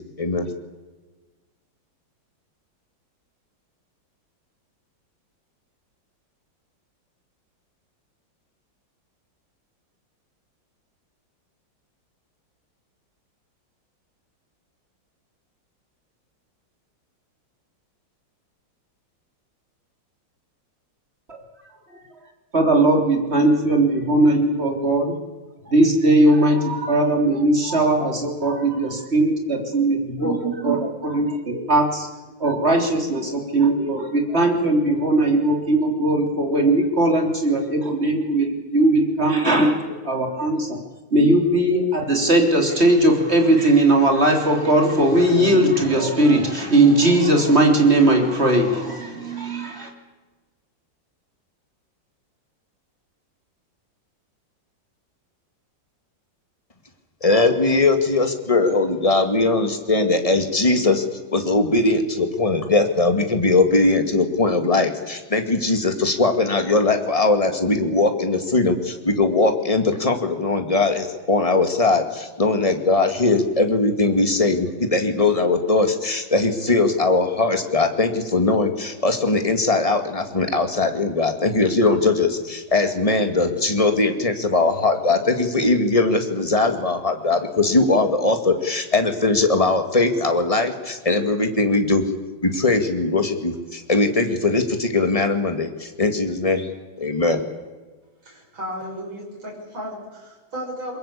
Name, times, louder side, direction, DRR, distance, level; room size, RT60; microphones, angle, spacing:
voice 1, 22.5-25.2 25.7-32.1 32.4-40.8 41.1-49.9, right 1 dB, 30° right, 2 dB, 3.7 m, -19 dB
voice 2, 57.2-61.0 61.3-92.1 92.4-96.7 97.0-97.4, left 3 dB, 20° left, 6 dB, 2.0 m, -20 dB
voice 3, 98.2-101.0, equal, 85° right, -2 dB, 6.7 m, -34 dB
22.5 x 21.5 x 8.5 m, 1.3 s
omnidirectional pair, 2.1 m